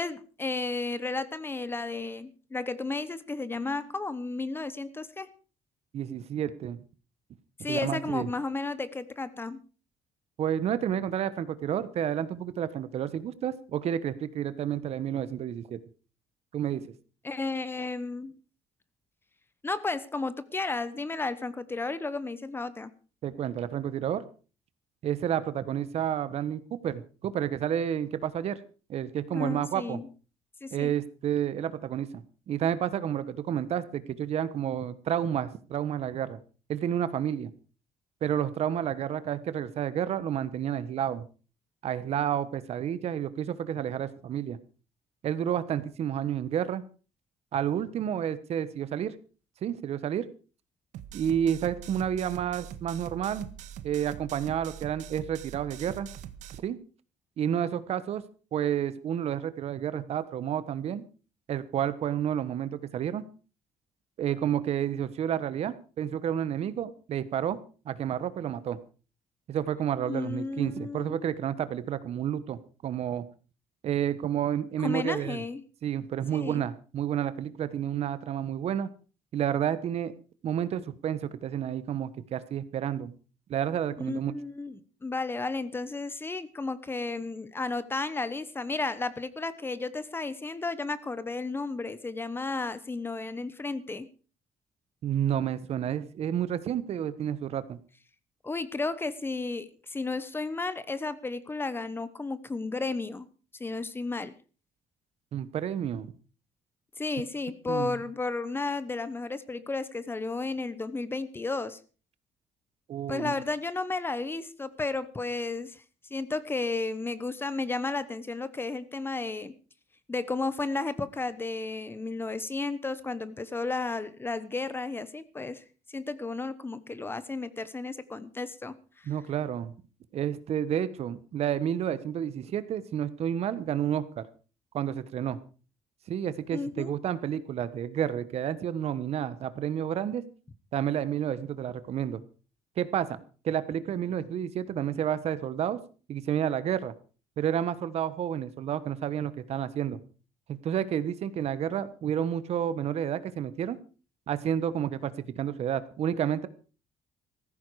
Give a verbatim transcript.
eh, relátame la de la que tú me dices que se llama como mil novecientos ¿qué? diecisiete. Se Sí, llama esa como así. más o menos de qué trata. Pues no le terminé de contar la de francotirador, te adelanto un poquito la de francotirador si gustas, o quiere que le explique directamente la de mil novecientos diecisiete. Tú me dices. Em, no, pues como tú quieras, dime la del francotirador y luego me dices la otra. Te cuento, la de francotirador, esa la protagoniza Brandon Cooper. Cooper, el que sale en ¿Qué pasó ayer? El que es como el Ah, más guapo. sí, sí, sí. Este, él la protagoniza. Y también pasa como lo que tú comentaste, que ellos llevan como traumas, traumas de la guerra. Él tenía una familia, pero los traumas de la guerra, cada vez que regresaba de guerra, lo mantenían aislado, aislado, pesadillas, y lo que hizo fue que se alejara de su familia. Él duró bastantísimos años en guerra. Al último, él se decidió salir, ¿sí? Se decidió salir. Y esa es como una vida más, más normal, eh, acompañaba a los que eran ex retirados de guerra, ¿sí? Y en uno de esos casos, pues uno de los ex retirados de guerra estaba traumado también, el cual, pues en uno de los momentos que salieron, eh, como que disoció la realidad, pensó que era un enemigo, le disparó a quemarropa y lo mató. Eso fue como alrededor del dos mil quince. Por eso fue que le crearon esta película como un luto, como, eh, como en, en memoria de él. Homenaje. Sí, pero es muy Sí. buena, muy buena la película, tiene una trama muy buena y la verdad tiene momentos de suspenso que te hacen ahí como que quedarse ahí esperando. La verdad se la recomiendo mucho. Mm, vale, vale, entonces sí, como que mm, anotada en la lista. Mira, la película que yo te estaba diciendo, ya me acordé el nombre, se llama Sin novedad en el frente. No me suena, ¿es, es muy reciente o tiene su rato? Uy, creo que si, si no estoy mal, esa película ganó como que un gremio, si no estoy mal. ¿Un premio? Sí, sí, Mm. por, por una de las mejores películas que salió en el dos mil veintidós. Pues la Uy, verdad yo no me la he visto, pero pues siento que me gusta, me llama la atención lo que es el tema de, de cómo fue en las épocas de mil novecientos, cuando empezó la, las guerras y así, pues siento que uno como que lo hace meterse en ese contexto. no, claro. Este, de hecho, la de mil novecientos diecisiete, si no estoy mal, ganó un Oscar cuando se estrenó. Sí, así que si te Ujú. gustan películas de guerra que hayan sido nominadas a premios grandes, también la de mil novecientos te la recomiendo. ¿Qué pasa? Que la película de mil novecientos diecisiete también se basa de soldados y que se viene a la guerra, pero eran más soldados jóvenes, soldados que no sabían lo que estaban haciendo. Entonces, que dicen que en la guerra hubieron muchos menores de edad que se metieron haciendo como que falsificando su edad, únicamente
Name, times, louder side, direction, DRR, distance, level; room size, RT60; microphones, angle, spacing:
voice 1, 0.0-5.4 7.6-9.6 17.2-18.3 19.6-22.9 29.3-30.1 30.6-30.9 70.1-71.3 74.8-75.7 76.3-76.7 84.0-94.1 98.4-103.3 103.6-104.3 107.0-111.8 113.1-115.8 116.1-119.5 120.1-129.1 136.5-136.9, left 3 dB, 20° left, 16 dB, 1.1 m, -33 dB
voice 2, 5.9-6.8 7.7-8.3 10.4-15.8 16.5-16.9 23.2-24.2 25.0-28.6 28.9-30.0 30.7-36.4 36.7-37.5 38.2-41.2 41.8-44.6 45.2-46.8 47.5-49.1 49.6-50.3 51.1-53.5 53.8-56.1 56.6-56.8 57.4-58.2 58.5-61.0 61.5-63.2 64.2-67.6 67.8-68.8 69.5-73.2 73.8-75.4 75.8-78.9 79.3-80.1 80.4-83.2 83.5-84.3 95.0-97.8 105.3-106.1 107.7-108.0 112.9-113.3 129.1-129.7 130.1-134.3 134.7-135.4 136.1-140.2 140.7-142.2 142.8-143.2 143.4-145.8 146.1-146.9 147.4-150.0 150.5-153.8 154.3-156.5, right 9 dB, 60° right, 15 dB, 1.2 m, -30 dB
sound 1, 50.9-56.6, right 10 dB, 85° right, 1.2 m, -43 dB
15.0 x 14.0 x 4.9 m, 0.36 s
cardioid pair, 125°, 12 cm